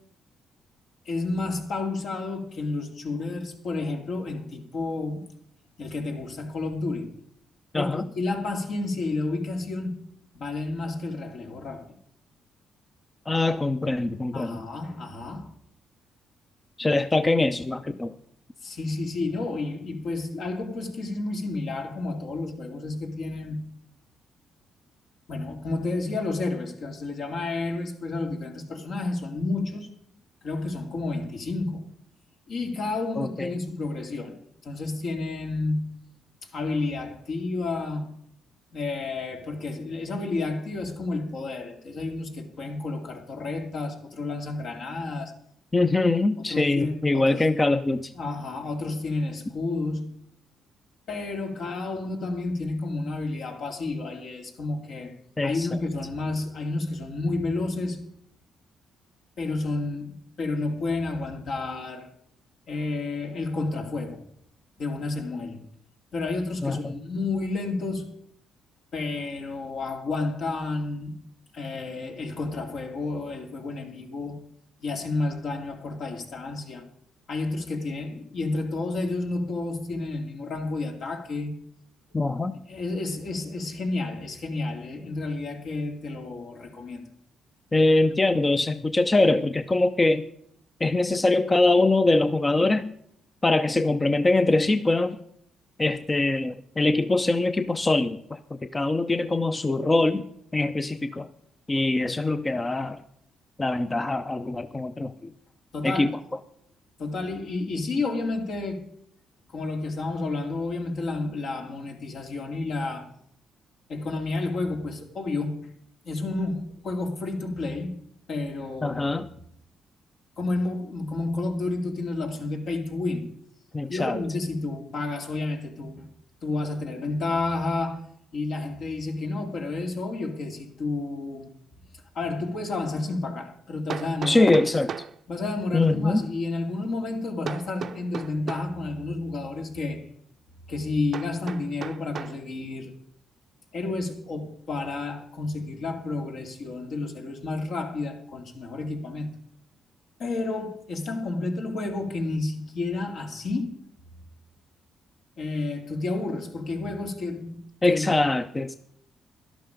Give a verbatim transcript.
es más pausado que en los shooters, por ejemplo, en tipo el que te gusta Call of Duty. Porque Ajá. aquí la paciencia y la ubicación valen más que el reflejo rápido. Ah, comprendo, comprendo. Ajá, ajá. Se destaca en eso más que todo. Sí, sí, sí, no, y, y pues algo pues que sí es muy similar como a todos los juegos es que tienen, bueno, como te decía, los héroes, que se les llama héroes pues a los diferentes personajes, son muchos, creo que son como veinticinco, y cada uno Ok. tiene su progresión, entonces tienen habilidad activa, eh, porque es- esa habilidad activa es como el poder, entonces hay unos que pueden colocar torretas, otros lanzan granadas, Ujú, otros sí, tienen, igual que en otros, Call of Duty. ajá, otros tienen escudos, pero cada uno también tiene como una habilidad pasiva y es como que hay unos que Exacto. son más, hay unos que son muy veloces, pero son, pero no pueden aguantar eh, el contrafuego, de una se mueren. Pero hay otros que Ajá. son muy lentos, pero aguantan eh, el contrafuego, el fuego enemigo y hacen más daño a corta distancia. Hay otros que tienen, y entre todos ellos no todos tienen el mismo rango de ataque. Ajá. Es, es, es genial, es genial. eh, En realidad que te lo recomiendo. Eh, entiendo, se escucha chévere porque es como que es necesario cada uno de los jugadores para que se complementen entre sí, puedan, este, el equipo sea un equipo sólido, pues porque cada uno tiene como su rol en específico y eso es lo que da la ventaja al jugar con otros equipos, Total, pues. total. Y, y, y sí, obviamente, como lo que estábamos hablando, obviamente la, la monetización y la economía del juego, pues obvio, es un juego free to play, pero Ajá, como en, Mo- como en Call of Duty tú tienes la opción de pay to win. Y exacto. obviamente si tú pagas, obviamente tú, tú vas a tener ventaja y la gente dice que no, pero es obvio que si tú... A ver, tú puedes avanzar sin pagar, pero te vas a Sí, demorar más. exacto. Vas a demorarte más Ujú. y en algunos momentos vas a estar en desventaja con algunos jugadores que, que si gastan dinero para conseguir héroes o para conseguir la progresión de los héroes más rápida con su mejor equipamiento. Pero es tan completo el juego que ni siquiera así eh, tú te aburres, porque hay juegos que, que, Exacto.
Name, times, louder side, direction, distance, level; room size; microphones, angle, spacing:
voice 1, 1.1-5.2 5.8-7.1 7.7-10.0 10.3-11.9 14.3-15.5 18.6-23.6 25.3-29.9 30.4-31.8 32.5-34.4 34.6-35.9 36.5-38.1 38.7-45.3 46.5-47.5 48.1-50.1 51.1-55.1 55.4-58.0 59.4-62.1 62.7-64.2 64.8-65.6 66.1-68.1 68.9-71.2 71.5-74.4 74.8-76.8 77.3-81.6 82.7-87.1 105.7-106.1 107.0-108.8 109.5-113.1 113.9-115.7 116.0-117.9 118.3-119.0 120.4-123.3 123.9-126.1 126.4-128.0 128.3-131.5 132.1-134.5 135.3-140.1 140.7-142.9 143.7-149.3 150.2-153.7 155.4-158.2, left 3 dB, 65° left, 2.5 m, -31 dB
voice 2, 13.3-14.6 16.8-18.1 33.2-33.5 45.7-48.1 55.4-55.7 66.6-66.9 82.1-82.6 87.7-90.2 90.8-92.9 93.4-95.2 95.8-100.3 100.5-101.3 101.7-103.0 103.6-105.3 105.8-106.1 118.8-119.3 123.7-124.2 134.3-134.9 135.7-136.2 157.8-158.7, left 2 dB, 20° left, 0.6 m, -23 dB
Hammer, 133.9-135.2 137.5-138.8 141.1-142.4, right 7 dB, 50° right, 0.6 m, -36 dB
12.0 x 11.5 x 5.2 m
cardioid pair, 90°, 0 cm